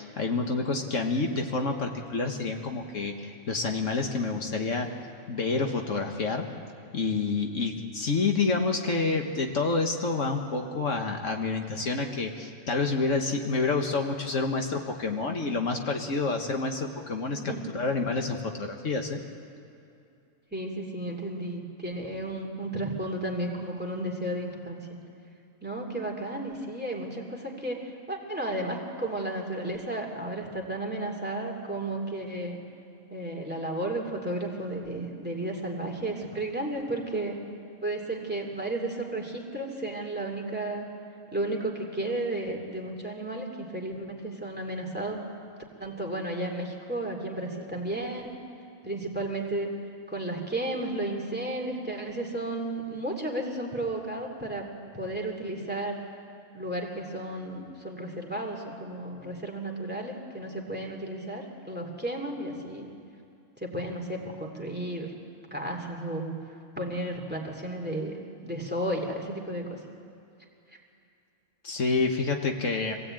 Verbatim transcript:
Hay un montón de cosas que a mí de forma particular serían como que los animales que me gustaría ver o fotografiar. Y, y sí, digamos que de todo esto va un poco a, a mi orientación a que tal vez me hubiera, si- me hubiera gustado mucho ser un maestro Pokémon y lo más parecido a ser maestro Pokémon es capturar animales en fotografías, ¿eh? Sí, sí, sí, entendí. Tiene un, un trasfondo también como con un deseo de infancia. No, qué bacán. Y sí, hay muchas cosas que, bueno, además como la naturaleza ahora está tan amenazada, como que eh, la labor de un fotógrafo de, de vida salvaje es súper grande porque puede ser que varios de esos registros sean la única, lo único que quede de, de muchos animales que infelizmente son amenazados, tanto, bueno, allá en México, aquí en Brasil también, principalmente con las quemas, los incendios, que a veces son, muchas veces son provocados para poder utilizar lugares que son, son reservados, son como reservas naturales que no se pueden utilizar, los queman y así se pueden, no sé, pues construir casas o poner plantaciones de, de soya, ese tipo de cosas. Sí, fíjate que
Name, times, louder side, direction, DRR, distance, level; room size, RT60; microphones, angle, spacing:
voice 1, 0.0-4.9 5.3-6.4 6.9-19.2 71.6-73.0, left 3 dB, 65° left, 3 dB, 1.8 m, -28 dB
voice 2, 17.3-17.7 20.5-25.0 25.6-32.6 33.1-37.4 37.8-40.9 41.3-45.2 45.8-48.4 48.8-49.7 50.1-54.7 54.9-56.0 56.5-62.9 63.6-65.1 65.5-66.3 66.8-68.2 68.4-69.8, right 1 dB, 5° right, 1 dB, 2.7 m, -33 dB
25.0 x 17.0 x 9.0 m, 2.6 s
omnidirectional pair, 1.4 m